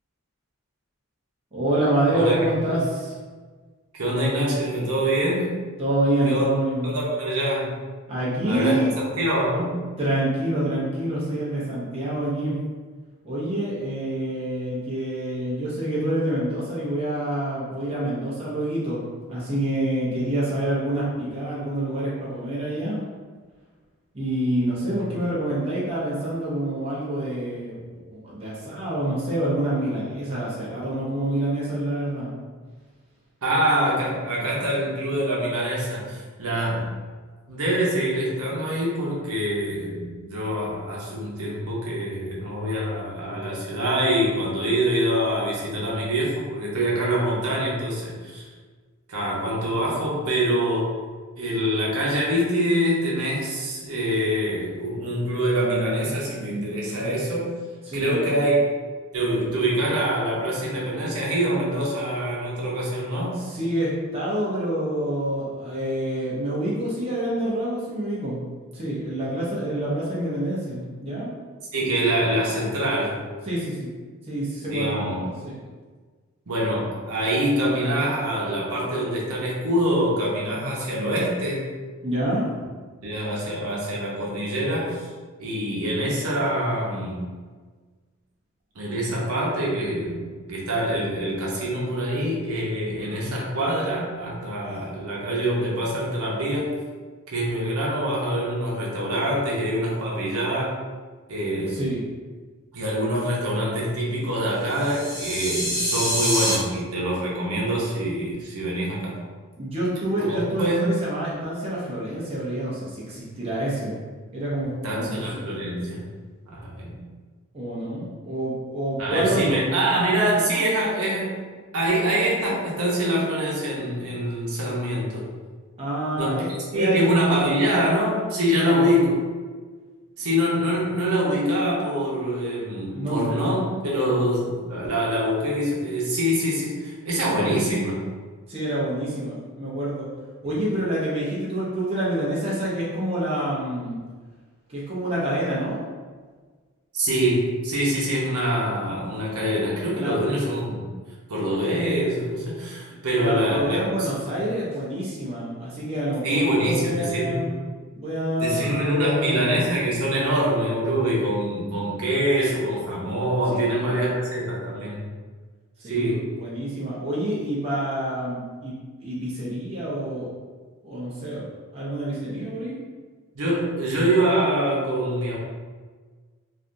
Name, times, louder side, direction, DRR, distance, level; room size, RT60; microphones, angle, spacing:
voice 1, 1.5-3.1 5.8-7.0 8.1-8.9 10.0-12.6 13.2-23.0 24.1-32.4 57.9-58.5 63.3-68.4 68.7-71.3 73.4-73.9 74.3-75.5 82.0-82.5 101.7-102.0 109.6-114.0 114.3-115.4 117.5-119.5 125.8-126.5 126.7-127.1 128.5-129.0 132.9-133.3 134.0-134.2 138.5-140.1 140.4-144.0 144.7-145.8 149.9-150.2 153.2-157.6 158.0-159.5 163.5-164.2 165.8-170.3 170.8-171.5 171.7-172.8, right 1 dB, 25° right, -7 dB, 0.6 m, -27 dB
voice 2, 2.1-2.8 3.9-5.4 6.2-6.5 6.8-7.8 8.4-8.8 9.2-9.7 33.4-36.9 37.5-48.5 49.1-50.9 51.4-57.5 57.9-58.6 59.1-63.3 71.7-73.2 74.6-75.3 76.5-81.7 83.0-85.0 85.4-87.2 88.7-96.7 97.3-100.8 101.3-101.8 102.7-109.2 110.2-111.0 114.8-116.0 116.5-117.0 119.0-121.4 121.7-125.3 126.2-126.4 126.7-129.1 130.2-138.0 146.9-150.9 151.3-153.8 156.2-157.4 158.4-165.1 165.8-166.3 173.3-175.4, right 1 dB, 80° right, -4 dB, 0.8 m, -25 dB
sound 1, 104.7-106.5, equal, 15° left, 0.8 m, -25 dB
3.3 x 2.6 x 2.5 m, 1.4 s
head